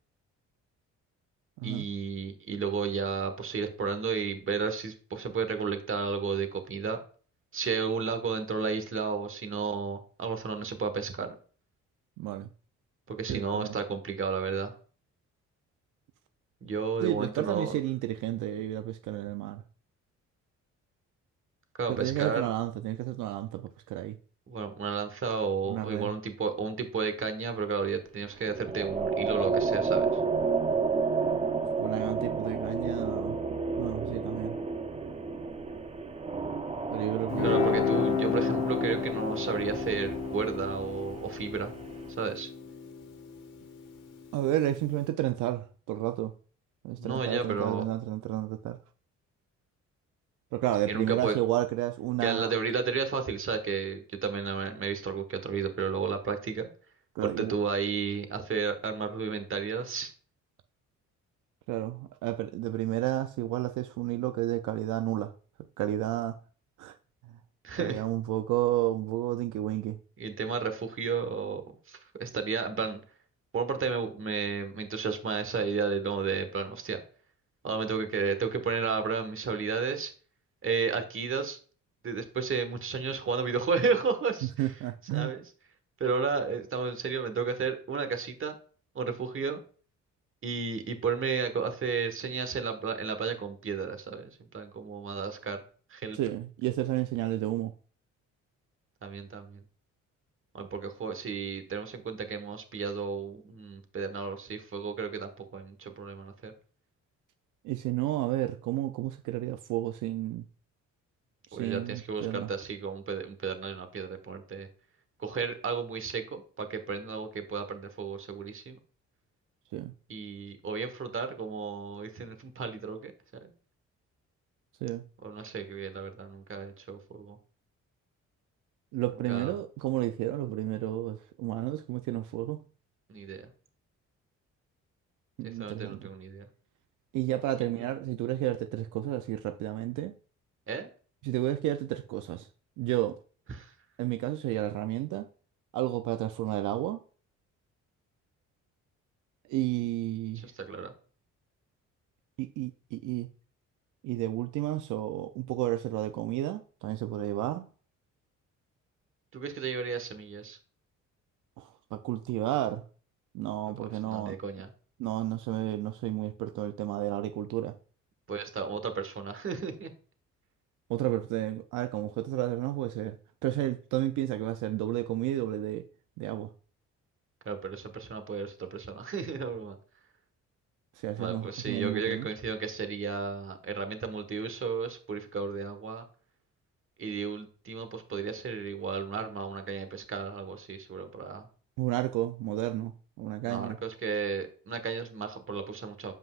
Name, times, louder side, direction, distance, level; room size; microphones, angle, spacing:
voice 1, 1.6-7.0 7.5-11.3 13.1-14.7 16.6-17.8 21.8-22.5 24.5-30.2 37.4-41.7 42.2-42.5 47.0-47.8 50.9-51.4 52.2-56.7 57.2-60.1 67.6-68.0 70.2-71.6 71.9-73.0 73.5-77.0 77.6-80.1 80.6-81.6 82.0-84.7 85.1-85.4 86.0-88.5 88.9-89.6 90.4-95.6 95.9-96.2 99.0-99.6 100.5-106.5 111.5-114.7 115.2-118.8 120.1-123.1 123.4-123.5 125.2-127.4 129.3-129.5 133.1-133.5 135.4-136.5 137.6-137.7 140.7-140.9 143.5-143.7 150.4-150.9 159.3-160.6 163.7-163.8 164.0-164.7 168.3-169.9 177.4-179.8 181.2-186.0 187.0-191.5 193.4-196.1, right 5 dB, 45° right, 1.3 m, -33 dB
voice 2, 12.2-12.5 13.3-13.7 17.0-19.6 21.9-24.2 25.7-26.1 31.8-33.4 33.8-34.6 36.9-37.7 44.3-46.3 46.8-48.8 50.5-52.5 57.2-57.5 61.7-65.3 65.8-66.4 66.8-67.0 67.8-70.0 84.6-85.3 96.1-97.7 107.6-110.5 111.5-112.5 119.7-119.9 124.8-125.0 128.9-132.6 135.4-136.1 137.1-140.1 141.2-142.5 142.8-143.2 144.0-145.3 145.7-147.0 149.5-150.4 152.4-153.3 154.0-157.7 161.6-162.8 163.3-164.3 165.0-167.7 170.9-173.2 173.4-175.8 176.2-176.5 181.0-182.3 191.8-193.8, right 14 dB, 85° right, 0.5 m, -31 dB
Swamp Monsters In The Distance, 28.5-42.1, right 5 dB, 20° right, 0.7 m, -31 dB
Guitar, 37.3-44.4, left 6 dB, 90° left, 1.2 m, -32 dB
7.7 x 5.3 x 2.4 m
cardioid pair, 90°, 30 cm